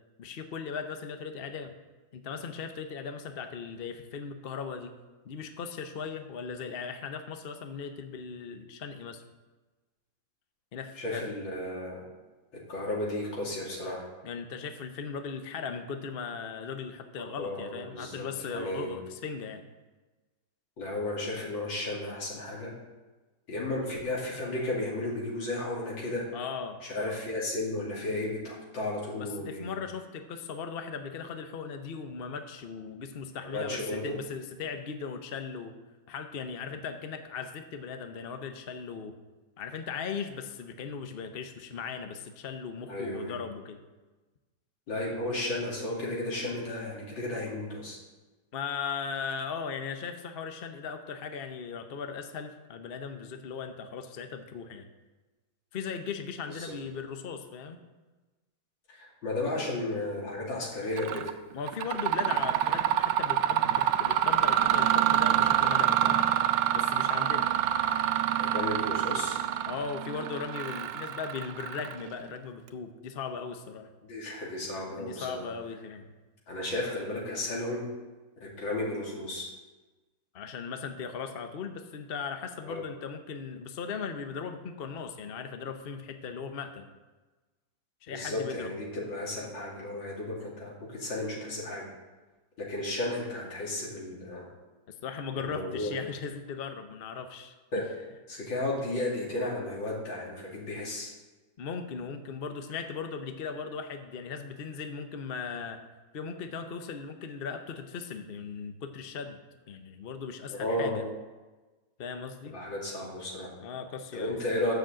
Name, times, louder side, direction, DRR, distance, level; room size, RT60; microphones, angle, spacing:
voice 1, 0.2-1.8 2.1-4.9 5.2-9.2 10.7-11.2 14.2-19.6 26.3-26.8 29.2-35.8 36.1-39.1 39.6-43.8 48.5-54.8 55.7-57.8 61.5-66.3 66.7-67.5 69.7-73.9 75.0-76.1 80.3-86.9 88.0-88.7 95.0-97.5 101.6-105.8 106.1-109.4 109.7-111.0 112.0-112.5 113.6-114.4, left 6 dB, 50° left, 7 dB, 0.7 m, -38 dB
voice 2, 11.0-12.0 12.7-14.0 17.2-19.0 20.8-22.7 23.5-26.3 26.8-29.8 33.4-34.2 42.9-43.4 44.9-48.0 56.5-56.8 58.9-61.2 68.4-69.4 74.1-75.5 76.5-77.9 78.4-79.5 82.6-82.8 88.1-91.8 92.6-94.5 95.3-95.9 97.7-97.8 98.3-101.1 110.6-111.0 112.5-113.5 114.1-114.7, left 1 dB, 80° left, -3 dB, 3.4 m, -34 dB
Mechanisms, 61.0-61.3 61.7-72.2, right 11 dB, 75° right, 1.3 m, -26 dB
10.0 x 6.5 x 7.6 m, 1.2 s
omnidirectional pair, 2.1 m